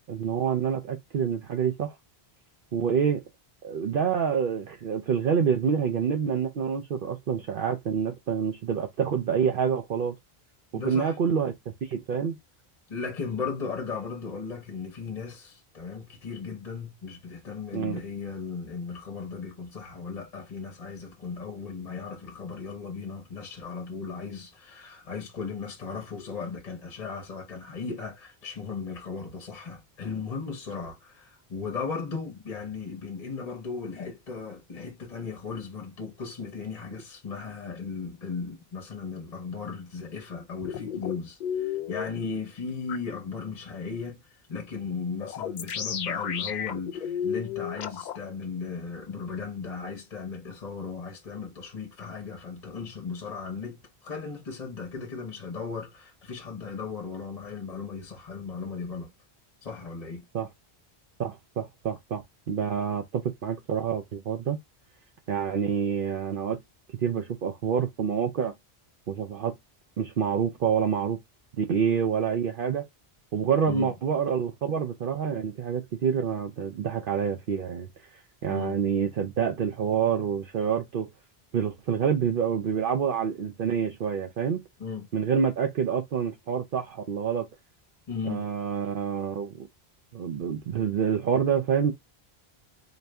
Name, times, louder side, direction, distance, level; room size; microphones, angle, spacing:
voice 1, 0.1-2.0 2.7-3.2 3.6-10.2 10.7-11.5 11.8-12.4 17.7-18.0 60.3-60.5 61.2-64.6 65.3-66.6 67.0-68.5 69.1-69.5 70.0-71.2 71.6-72.8 73.3-81.1 81.5-84.6 85.1-87.5 88.2-89.7 90.1-91.9, right 7 dB, 60° right, 0.8 m, -27 dB
voice 2, 10.7-11.2 12.9-44.2 44.5-59.1 59.6-60.2 73.7-73.9 78.5-78.8 84.8-85.1 88.1-88.5, left 5 dB, 40° left, 0.9 m, -36 dB
sound 1, 40.6-42.1 42.9-43.0 45.2-48.2, left 8 dB, 55° left, 0.5 m, -32 dB
4.1 x 2.6 x 3.3 m
omnidirectional pair, 1.1 m